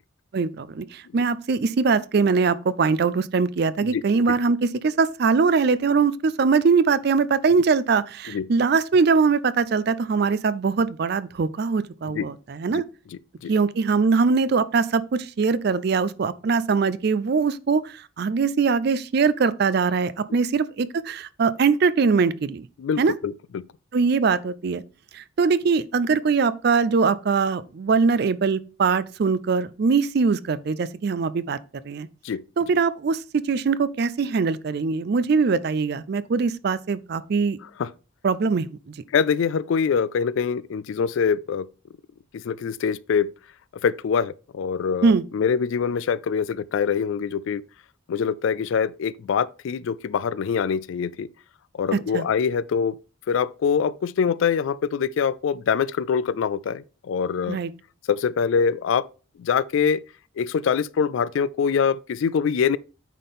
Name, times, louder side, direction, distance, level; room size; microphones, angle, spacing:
voice 1, 0.3-12.8 13.5-22.7 23.0-23.1 23.9-24.8 25.1-31.6 31.9-32.1 32.6-37.6 38.2-38.9 45.0-45.2 52.1-52.2 57.5-57.7, right 5 dB, 50° right, 0.4 m, -22 dB
voice 2, 22.8-23.7 32.2-32.4 37.8-37.9 39.1-41.7 42.3-43.3 43.8-47.6 48.1-51.3 51.8-53.0 53.3-57.6 58.1-59.0 59.4-60.0 60.4-62.8, left 6 dB, 70° left, 0.3 m, -24 dB
9.1 x 4.3 x 3.5 m
head